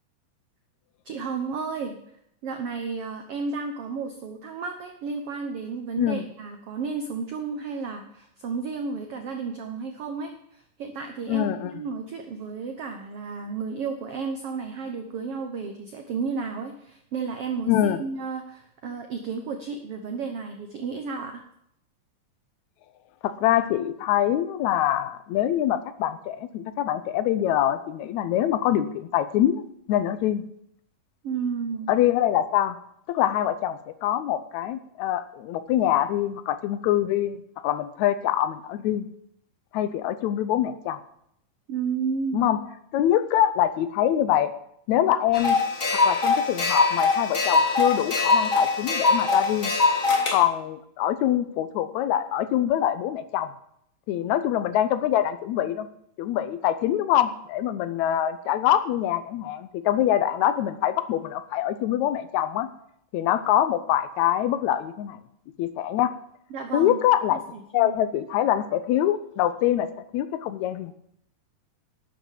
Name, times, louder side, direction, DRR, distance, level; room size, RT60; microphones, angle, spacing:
voice 1, 1.0-2.0 2.4-21.4 31.2-31.9 41.7-42.5 66.5-67.0 67.3-67.9, right 5 dB, 75° right, 5 dB, 1.4 m, -32 dB
voice 2, 11.3-11.7 17.7-18.0 23.2-29.6 29.9-30.4 31.9-32.8 33.1-39.1 39.7-41.0 42.3-42.6 42.9-44.5 44.9-45.6 45.9-49.7 50.3-53.5 54.1-55.9 56.2-62.7 63.1-65.2 65.6-66.1 66.7-67.4 67.7-69.9 70.1-71.0, left 11 dB, 80° left, 12 dB, 1.7 m, -24 dB
sound 1, 45.3-50.4, left 3 dB, 30° left, 1.5 m, -22 dB
12.0 x 7.5 x 7.5 m, 0.72 s
omnidirectional pair, 4.0 m